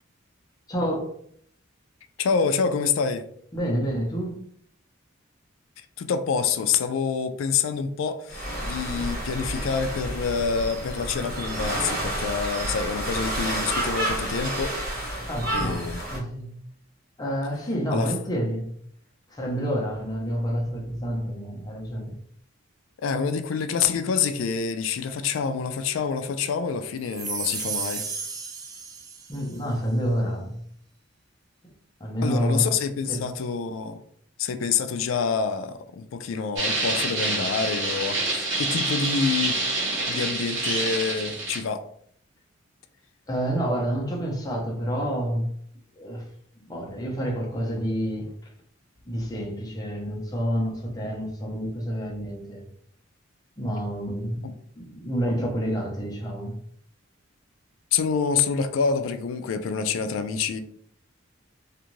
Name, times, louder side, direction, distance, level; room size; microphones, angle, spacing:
voice 1, 0.7-1.1 3.5-4.4 15.3-16.5 17.2-18.7 19.3-22.2 29.3-30.6 32.0-32.7 33.1-33.3 43.3-45.5 46.0-46.3 46.7-48.3 49.0-52.6 53.6-54.5 54.8-56.5, equal, 20° left, 0.6 m, -28 dB
voice 2, 2.2-3.2 6.0-16.1 17.9-18.1 23.0-28.1 32.2-34.0 34.4-39.6 40.1-41.8 54.4-54.5 57.9-60.6, left 6 dB, 75° left, 0.3 m, -27 dB
sound 1, 8.3-16.2, right 1 dB, 45° right, 1.2 m, -30 dB
sound 2, 27.0-29.6, right 5 dB, 20° right, 0.3 m, -33 dB
sound 3, 36.6-41.6, right 2 dB, 70° right, 1.1 m, -27 dB
2.5 x 2.4 x 3.0 m
head